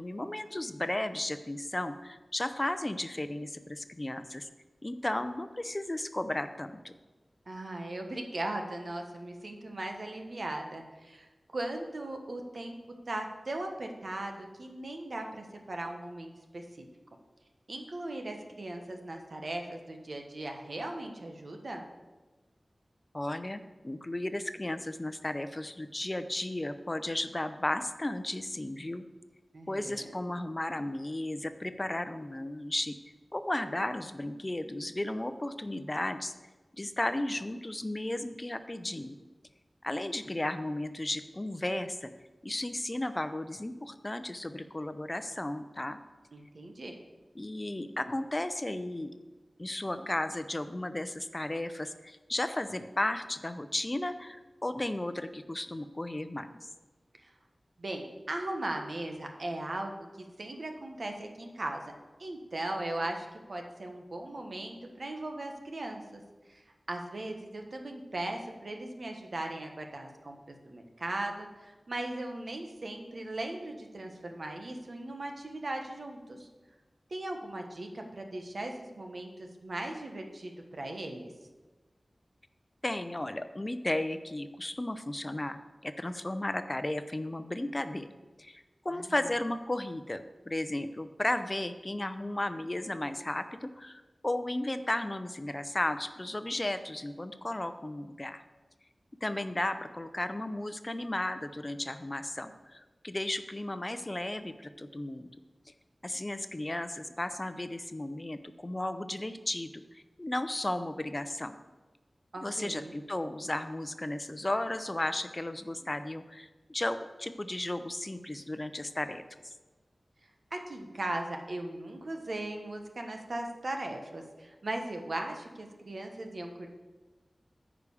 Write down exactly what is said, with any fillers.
E momentos breves de atenção já fazem diferença para as crianças, então não precisa se cobrar tanto. Ai, obrigada, nossa, me sinto mais aliviada. Quando o tempo tá tão apertado que nem dá para separar um momento específico. Incluir as crianças nas tarefas do dia a dia realmente ajuda? Olha, incluir as crianças nas tarefas do dia a dia pode ajudar bastante, sim, viu? Coisas Aham. como arrumar a mesa, preparar um lanche ou guardar os brinquedos viram oportunidades de estarem juntos, mesmo que rapidinho. Além de criar momentos de conversa, isso ensina valores importantes sobre colaboração, tá? Entendi. E acontece aí em sua casa de alguma dessas tarefas já fazer parte da rotina ou tem outra que costuma correr mais? Bem, arrumar a mesa é algo que sempre acontece aqui em casa, então eu acho que pode ser um bom momento para envolver as crianças. Às vezes eu também peço para eles me ajudarem a guardar as compras do mercado, mas eu nem sempre lembro de transformar isso em uma atividade juntos. Tem alguma dica para deixar esses momentos mais divertidos para eles? Tem, olha, uma ideia que costuma funcionar é transformar a tarefa em uma brincadeira. Como fazer uma corrida, por exemplo, para ver quem arruma a mesa mais rápido ou inventar nomes engraçados para os objetos enquanto colocam no lugar. E também dá para colocar uma música animada durante a arrumação, o que deixa o clima mais leve para todo mundo. Assim, as crianças passam a ver esse momento como algo divertido, e não só uma obrigação. Ok. Você já tentou usar música nessas horas ou acha que elas gostariam de algum tipo de jogo simples durante as tarefas? Aqui em casa eu nunca usei música nessas tarefas, mas eu acho que as crianças iam curtir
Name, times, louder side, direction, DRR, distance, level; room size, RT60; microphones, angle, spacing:
voice 1, 0.0-4.5 4.8-6.9 23.1-29.1 29.7-32.9 33.3-36.3 36.8-39.2 39.8-42.1 42.4-46.0 47.4-49.1 49.6-56.7 82.8-88.1 88.4-98.4 99.2-105.3 106.0-111.6 112.4-119.5, left 1 dB, 30° left, 10 dB, 0.6 m, -34 dB
voice 2, 7.5-12.7 13.1-16.9 17.7-21.8 29.5-30.1 46.3-46.9 57.2-57.3 57.8-59.9 60.2-66.2 66.5-66.6 66.9-76.5 77.1-81.3 88.9-89.1 112.3-112.9 120.5-126.7, right 1 dB, 75° right, 3 dB, 1.2 m, -38 dB
9.6 x 5.0 x 6.9 m, 1.2 s
wide cardioid pair, 55°, 0 cm